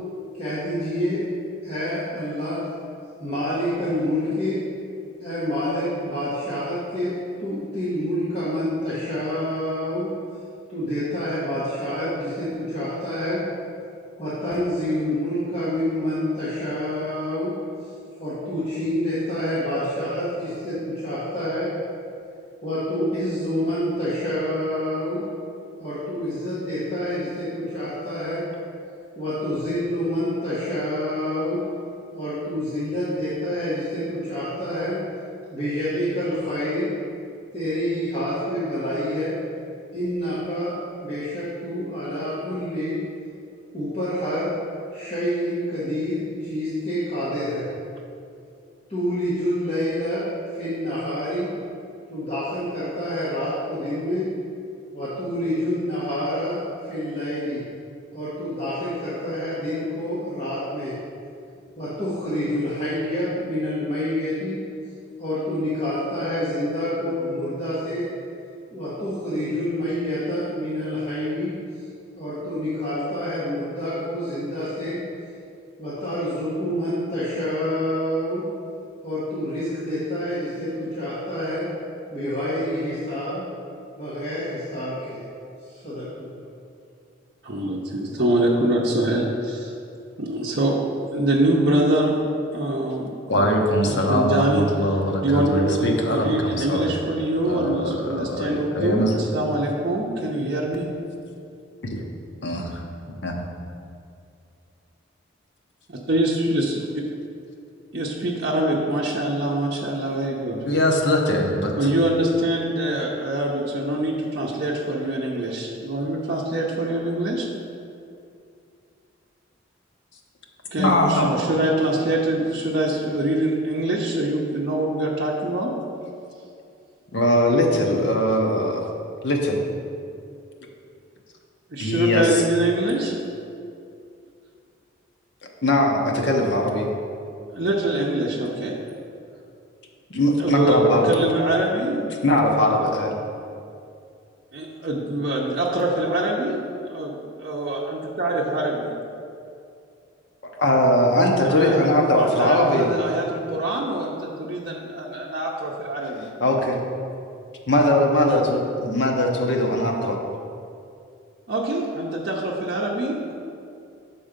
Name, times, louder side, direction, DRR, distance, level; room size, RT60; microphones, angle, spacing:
voice 1, 0.3-2.6 3.2-4.6 5.2-10.1 10.7-13.4 14.2-17.5 18.2-21.7 22.6-25.2 25.8-28.5 29.2-31.6 32.1-35.0 35.5-36.9 37.5-39.4 39.9-40.8 41.0-43.0 43.7-44.5 44.9-47.7 48.9-51.5 52.1-54.3 54.9-57.6 58.1-60.9 61.8-64.6 65.2-68.1 68.7-71.5 72.1-75.0 75.8-78.4 79.0-81.7 82.1-83.4 84.0-85.2 85.6-86.4, equal, 30° left, -12 dB, 1.4 m, -27 dB
voice 2, 87.4-89.7 90.2-90.8 91.1-92.2 92.5-93.1 93.9-94.6 95.2-100.9 105.9-106.9 107.9-110.6 111.8-117.5 120.7-125.7 131.7-133.1 137.5-138.7 140.4-142.1 144.5-148.9 151.2-156.3 161.5-163.3, right 1 dB, 50° right, -4 dB, 0.7 m, -24 dB
voice 3, 93.3-96.9 97.5-99.2 101.8-102.0 102.4-102.8 103.2-103.4 110.7-111.7 120.8-121.3 127.1-128.9 129.2-129.6 131.8-132.2 135.6-136.9 140.1-141.1 142.2-143.1 150.4-152.9 156.4-156.8 157.7-160.2, left 1 dB, 65° left, 1 dB, 0.8 m, -21 dB
6.5 x 4.3 x 5.1 m, 2.5 s
head